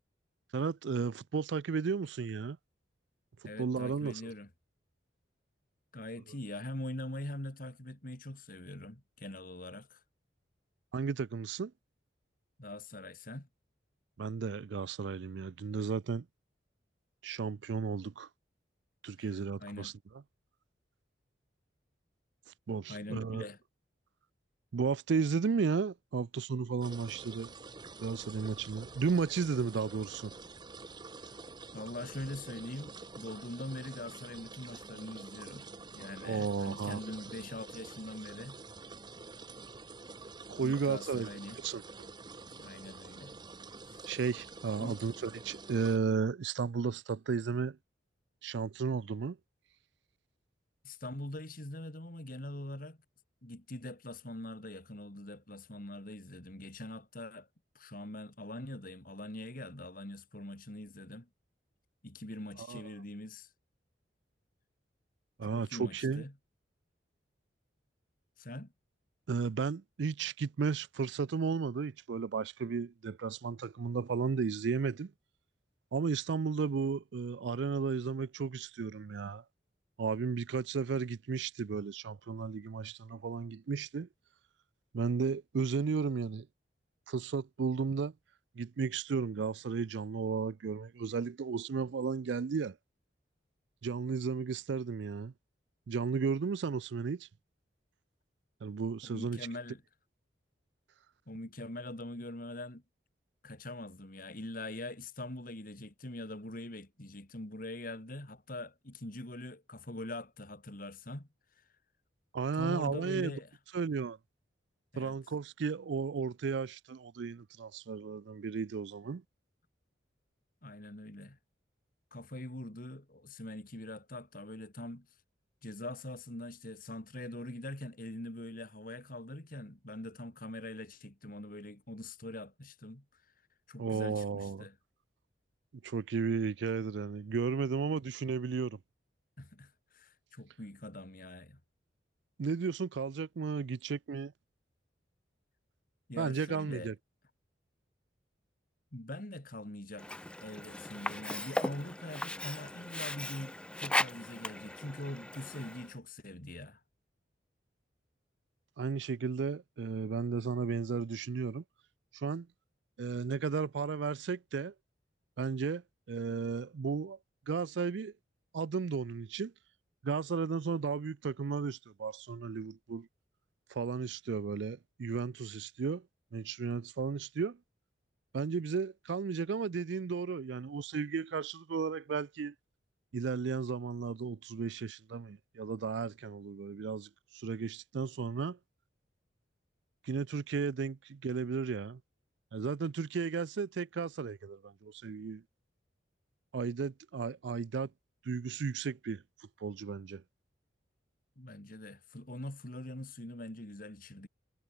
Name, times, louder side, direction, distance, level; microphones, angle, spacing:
voice 1, 0.5-2.6 3.4-4.2 10.9-11.7 14.2-16.3 17.2-18.3 19.0-19.9 22.7-23.4 24.7-27.5 28.0-30.3 36.2-37.0 40.5-41.3 41.6-42.1 44.1-47.8 48.4-49.4 62.6-62.8 65.4-66.2 69.3-75.1 75.9-79.4 80.0-84.1 84.9-86.5 87.1-88.1 88.6-92.8 93.8-95.3 95.9-97.3 98.6-99.4 112.3-113.3 113.7-114.2 115.0-119.2 133.8-134.7 135.8-138.8 142.4-144.3 146.2-146.9 158.8-161.6 162.1-162.5 163.0-164.7 165.4-167.2 167.5-168.1 168.5-169.5 170.0-173.1 173.7-176.0 176.3-177.6 178.3-182.5 183.1-188.6 190.0-192.0 192.5-195.4 196.5-197.9 198.2-199.2 199.6-200.2, right 5 dB, 70° right, 0.4 m, -34 dB
voice 2, 3.4-4.5 5.9-10.0 12.6-13.5 19.6-19.9 22.9-23.6 31.2-31.4 31.7-35.7 35.9-38.6 40.6-41.6 42.4-43.3 43.8-44.1 44.8-45.0 50.8-53.0 53.4-57.5 57.7-61.3 62.0-63.5 65.5-66.3 68.4-68.7 99.0-99.8 101.3-102.8 103.4-111.3 112.6-113.5 114.9-115.2 120.6-121.4 122.1-125.1 125.6-133.0 133.7-134.8 139.4-141.6 146.1-146.9 148.9-156.8 201.4-204.3, left 1 dB, 50° left, 2.8 m, -43 dB
sound 1, 26.8-46.0, right 3 dB, 25° right, 0.8 m, -48 dB
Sink (filling or washing), 150.0-155.9, left 1 dB, 5° left, 0.6 m, -37 dB
head